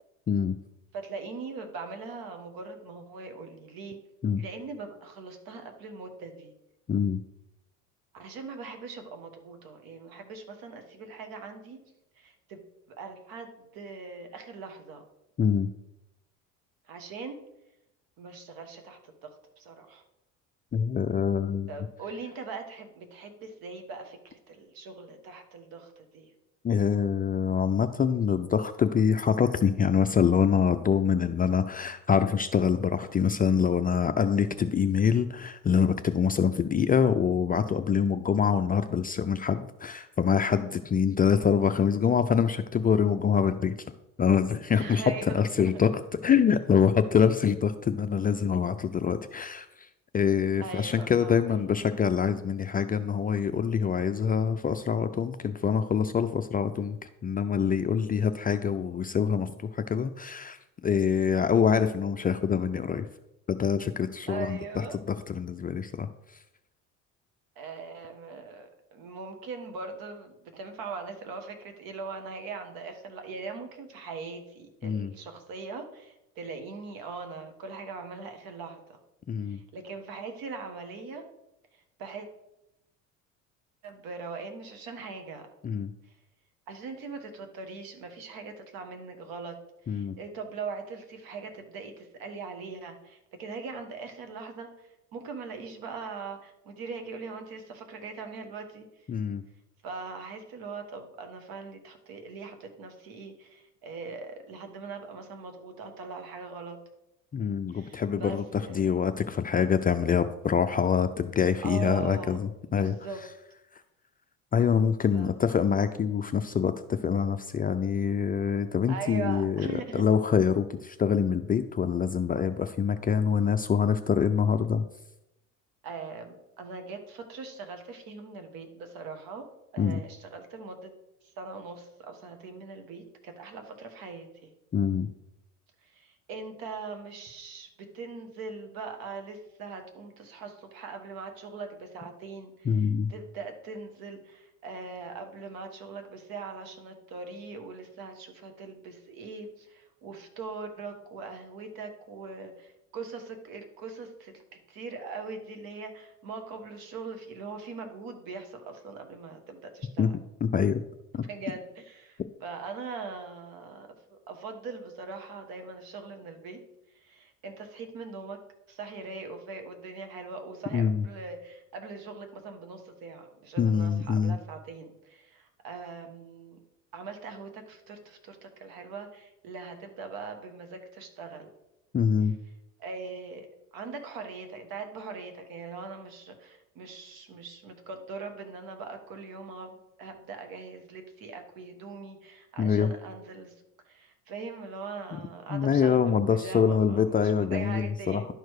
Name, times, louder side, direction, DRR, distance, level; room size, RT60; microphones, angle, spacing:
voice 1, 0.9-4.0 4.4-6.5 8.1-11.8 12.2-12.6 12.9-15.0 16.9-17.4 18.2-20.0 21.7-26.3 44.7-45.8 50.6-51.7 64.3-65.0 67.5-79.0 79.4-81.2 82.0-82.3 83.8-85.5 86.7-89.6 89.8-98.9 99.8-106.8 107.7-108.8 111.6-112.4 112.8-113.2 115.0-115.3 118.9-120.0 125.8-129.5 129.7-130.9 131.4-134.5 135.8-160.1 161.2-166.6 166.9-168.4 168.7-176.6 176.9-181.5 182.8-193.5 193.8-198.3, right 4 dB, 60° right, 6 dB, 1.6 m, -41 dB
voice 2, 6.9-7.2 15.4-15.7 20.7-21.7 26.6-43.7 44.2-45.0 45.3-45.9 46.2-49.7 50.1-57.0 57.2-63.1 63.5-64.6 65.3-66.1 74.8-75.1 79.3-79.6 85.6-85.9 89.9-90.2 99.1-99.4 107.3-108.4 108.7-112.9 114.5-124.8 129.8-130.0 134.7-135.1 142.7-143.1 160.0-160.1 160.4-160.8 161.1-161.3 170.7-171.0 173.6-174.4 181.9-182.3 192.6-192.9 195.5-198.2, left 7 dB, 25° left, 9 dB, 0.4 m, -25 dB
11.5 x 4.5 x 4.8 m, 0.89 s
hypercardioid pair, 80°, 39 cm